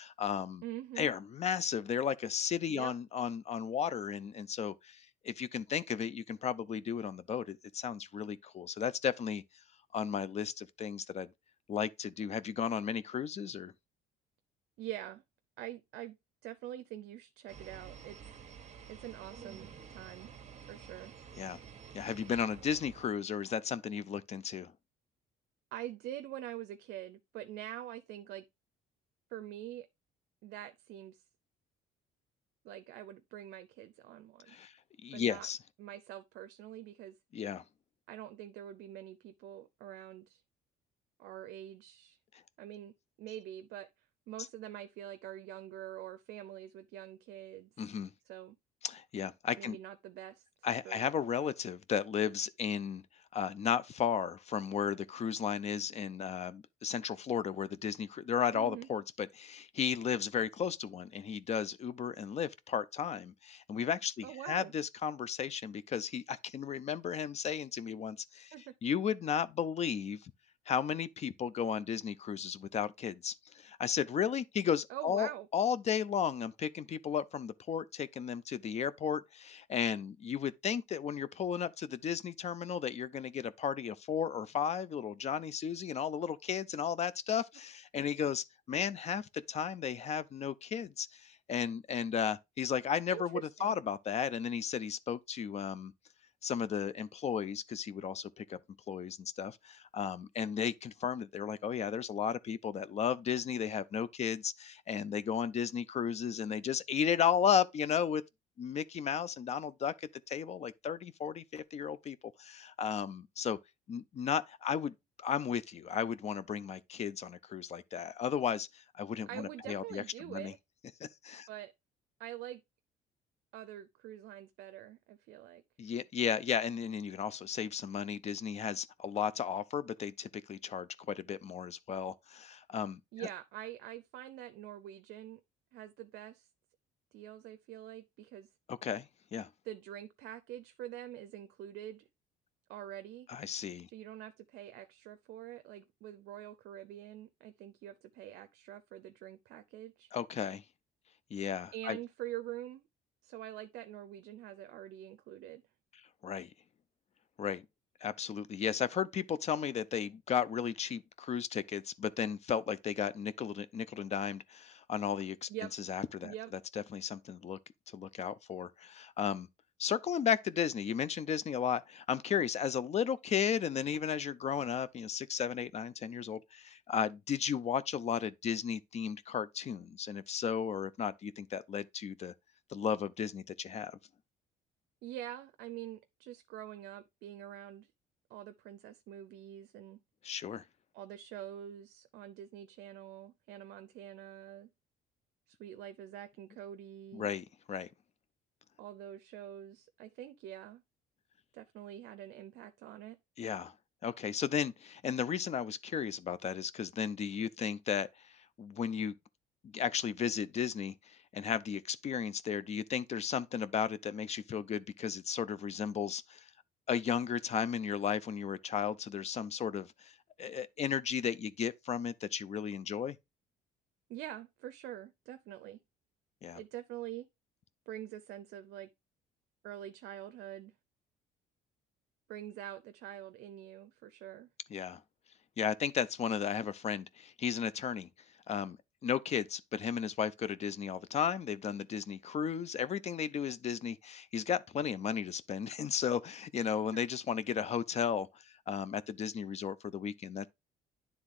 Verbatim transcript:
Um, they Mhm. are massive. They're like a city Yep. on on on water, and and so if you can think of it, you can probably do it on the boat. It, it sounds really cool. So that's definitely on my list of things that I'd like to do. Have you gone on many cruises or? Yeah. I I definitely think you should check it out. It's it's an awesome time for sure. Yeah. Yeah. Have you been on a Disney cruise or is that something you've looked into? I did when I was a kid, but now I think like for me that seems like I would bring my kids on one, but not Yes. myself personally because Yeah. I don't think there would be many people around our age. I mean, maybe, but most of them I feel like are younger or families with young kids. Hmm. So Yeah. I maybe can not the best I, I for have a them. relative that lives in uh, not far from where the cruise line is in uh, Central Florida, where the Disney cru- they're at all the Mhm. ports, but he lives very close to one, and he does Uber and Lyft part time. And we've actually Oh, had wow. this conversation because he, I can remember him saying to me once, "You would not believe how many people go on Disney cruises without kids." I said, "Really?" He goes, Oh, "All wow. all day long, I'm picking people up from the port, taking them to the airport." And you would think that when you're pulling up to the Disney terminal that you're going to get a party of four or five, little Johnny, Susie, and all the little kids and all that stuff. And he goes, "Man, half the time they have no kids." And and uh, he's like, "I never would have thought Interesting. about that." And then he said he spoke to um, some of the employees because he would also pick up employees and stuff. Um, and they confirmed that they were like, "Oh yeah, there's a lot of people that love Disney. They have no kids and they go on Disney cruises and they just eat it all up, you know, with Mickey Mouse and Donald Duck at the table, like thirty, forty, fifty year old people." Um, so n- not, I would, I'm with you. I would want to bring my kids on a cruise like that. Otherwise, I wouldn't I want would to pay all the definitely extra do money. it, but I like other cruise lines better, I feel like. Yeah, yeah, yeah, and then and you can also save some money. Disney has a lot to offer, but they typically charge quite a bit more as well. Um, Yeah, I I find that Norwegian has the best deals, I feel like, because okay, yeah, the drink package for them is included already, I see. so you don't have to pay extra for it. Like with Royal Caribbean, I think you have to pay extra for the drink package Okay, yeah, I and for your room. So I like that Norwegian has it already included. right. Right. Absolutely. Yes, I've heard people tell me that they got really cheap cruise tickets, but then felt like they got nickel nickel and dimed on all the Yep. expenses after that. So Yep. that's definitely something to look to look out for. Um, circling back to Disney, you mentioned Disney a lot. I'm curious, as a little kid, and then even as you're growing up, you know, six, seven, eight, nine, ten years old, uh, did you watch a lot of Disney themed cartoons? And if so, or if not, do you think that led to the the love of Disney that you have? Yeah, I mean, just growing up, being around all the princess movies and Sure. all the shows on Disney Channel, Hannah Montana, Sweet Life of Zack and Cody, Right. Right. all those shows. I think, yeah, definitely had an impact on it. Yeah. Okay. So then, and the reason I was curious about that is because then do you think that when you g- actually visit Disney and have the experience there, do you think there's something about it that makes you feel good because it sort of resembles a younger time in your life when you were a child? So there's some sort of uh, energy that you get from it that you really enjoy? Yeah, for sure. Definitely. Yeah. It definitely brings a sense of like early childhood, brings out the child in you for sure. Yeah. Yeah, I think that's one of the I have a friend, he's an attorney. Um, no kids, but him and his wife go to Disney all the time. They've done the Disney cruise. Everything they do is Disney. He's got plenty of money to spend. And so, you know, when they just want to get a hotel um, at the Disney resort for the weekend, that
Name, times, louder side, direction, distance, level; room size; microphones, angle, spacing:
voice 1, 0.0-0.6 1.0-9.4 9.9-11.3 11.7-13.7 21.4-21.6 21.9-24.7 34.5-34.7 35.0-35.6 37.3-37.6 47.8-48.1 48.8-49.8 50.6-53.0 53.3-68.5 68.8-70.3 70.7-95.9 96.4-98.6 98.9-108.2 108.6-113.6 113.9-120.5 121.2-121.5 125.8-133.3 138.7-139.5 143.3-143.9 150.1-150.6 151.3-152.0 156.2-156.5 157.4-157.7 158.0-165.5 165.8-167.6 167.9-169.5 169.8-182.3 182.7-184.0 190.2-190.6 197.1-197.9 203.4-203.7 204.0-209.1 209.6-216.5 216.9-223.2 226.4-226.6 234.7-235.0 235.6-238.1 238.5-238.8 239.0-250.5, left 8 dB, 40° left, 0.5 m, -34 dB
voice 2, 0.6-1.1 2.7-2.9 14.8-15.2 15.6-16.2 16.4-18.3 18.9-20.3 20.7-21.1 25.7-28.4 29.3-29.9 30.4-31.2 32.6-34.6 35.1-35.5 35.8-37.2 38.1-40.4 41.2-42.2 42.6-43.9 44.3-47.7 48.3-48.6 49.6-50.4 50.8-51.0 58.5-58.9 64.2-64.7 68.5-68.7 74.9-75.5 93.1-93.8 119.3-120.6 121.5-121.7 122.2-122.6 123.5-125.6 133.1-135.4 135.7-136.5 137.1-138.5 139.6-142.1 142.7-143.3 143.9-150.1 151.7-152.9 153.2-155.6 165.5-165.7 166.2-166.5 185.0-187.9 188.3-190.0 190.9-194.7 195.5-197.3 198.8-200.8 201.5-203.2 224.1-225.8 226.5-227.3 227.9-228.9 229.6-230.7 232.3-234.5, right 13 dB, 75° right, 0.5 m, -45 dB
sound 1, 17.5-23.1, right 7 dB, 40° right, 1.2 m, -51 dB
9.9 x 3.6 x 3.7 m
cardioid pair, 110°, 17 cm